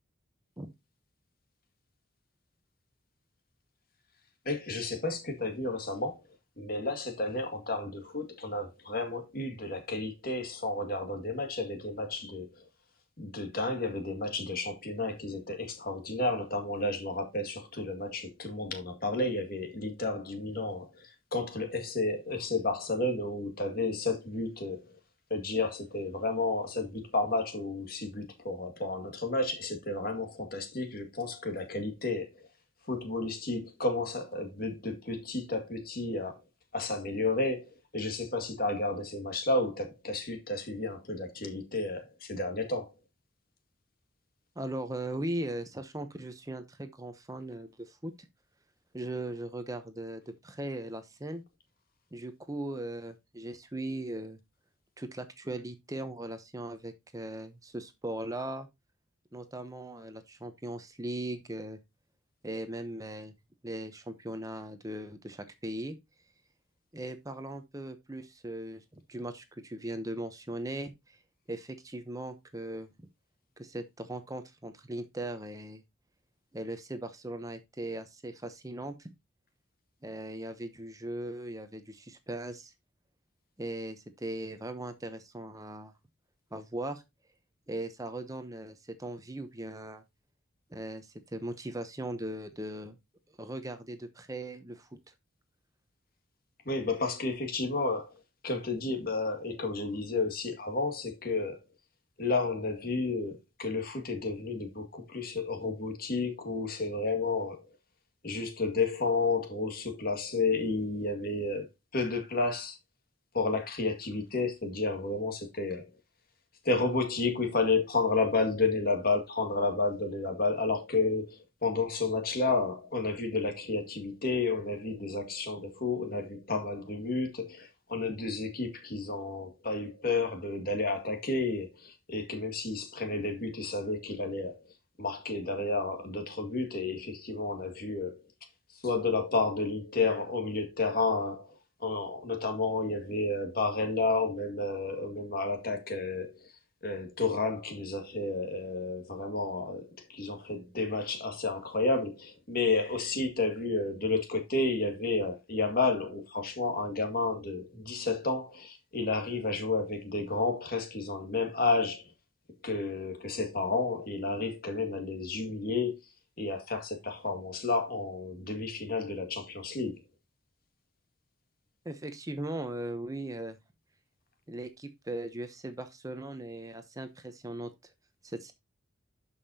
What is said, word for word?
Et je sais pas ce que tu as vu récemment, mais là, cette année, en termes de foot, on a vraiment eu de la qualité sans regarder des matchs. Il y avait des matchs de, de dingue, il y avait des matchs de championnat qui étaient extraordinaires. Notamment, là, je me rappelle surtout le match où tout le monde en a parlé. Il y avait l'Inter du Milan contre le F C, F C Barcelone où tu avais sept buts. euh, C'est-à-dire, c'était vraiment sept buts par match ou six buts pour, pour un autre match. Et c'était vraiment fantastique. Je pense que la qualité footballistique commence à- de de petit à petit à, à s'améliorer. Et je ne sais pas si tu as regardé ces matchs-là ou tu as, suivi un peu de l'actualité euh, ces derniers temps. Alors euh, oui, euh, sachant que je suis un très grand fan euh, de foot, je, je regarde euh, de près euh, la scène. Du coup, euh, j'ai suivi euh, toute l'actualité en relation avec euh, ce sport-là, notamment euh, la Champions League euh, et même euh, les championnats de, de chaque pays. Et parlant un peu plus euh, du match que tu viens de mentionner, effectivement que, que cette rencontre entre l'Inter et, et le F C Barcelone a été assez fascinante. Euh, Il y avait du jeu, il y avait du suspense et c'était vraiment intéressant à, à voir. Et ça redonne euh, cette envie ou bien euh, cette motivation de, de regarder de près le foot. Oui, bah parce qu'effectivement, euh, comme tu as dit, bah, et comme je le disais aussi avant, c'est que là, on a vu euh, que le foot est devenu de beaucoup plus robotique, où c'est vraiment euh, juste défendre ou se placer. Il y avait euh, peu de place pour la créativité, c'est-à-dire vraiment c'était euh, c'était robotique, où il fallait prendre la balle, donner la balle, prendre la balle, donner la balle. Alors que pendant ce match-là, on a vu de la créativité, on a vu des actions de fou, on a vu pas mal de buts. On a deux équipes qui n'ont pas eu peur de- d'aller attaquer et, et que même s'ils se prenaient des buts, ils savaient qu'il allait marquer derrière d'autres buts. Et effectivement, on a vu euh, soit de la part de l'Inter au milieu de terrain, hein, en- notamment il y avait euh, Barella ou même, euh, ou même à l'attaque euh, euh, Thuram qui nous a fait euh, vraiment, euh, qu'ils ont fait des matchs assez incroyables. Mais aussi, tu as vu euh, de l'autre côté, il y avait euh, Yamal, où franchement, un gamin de dix-sept ans, il arrive à jouer avec des grands, presque ils ont le même âge que, que ses parents, et il arrive quand même à les humilier et à faire cette performance-là en demi-finale de la Champions League. Effectivement, euh, oui, euh, l'équipe euh, du F C Barcelone est assez impressionnante cette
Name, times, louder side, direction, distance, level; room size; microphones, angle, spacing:
voice 1, 4.5-6.2 6.6-12.5 13.2-24.8 25.3-32.3 32.9-36.4 36.7-37.6 37.9-42.9 96.7-98.1 98.4-101.6 102.2-107.7 108.2-111.7 111.9-112.8 113.3-115.9 116.6-134.6 135.0-138.2 138.7-141.5 141.8-146.4 146.8-162.1 162.6-165.9 166.4-170.0, left 3 dB, 45° left, 2.1 m, -31 dB
voice 2, 44.6-48.3 48.9-51.4 52.1-54.4 55.0-58.7 59.3-61.8 62.4-63.3 63.6-66.0 66.9-71.2 71.5-72.9 73.6-75.8 76.5-79.1 80.0-82.7 83.6-85.9 86.5-87.0 87.7-90.0 90.7-93.0 93.4-94.9 171.8-173.6 174.5-177.9 178.2-178.5, right 1 dB, 15° right, 0.8 m, -39 dB
11.5 x 5.6 x 2.8 m
head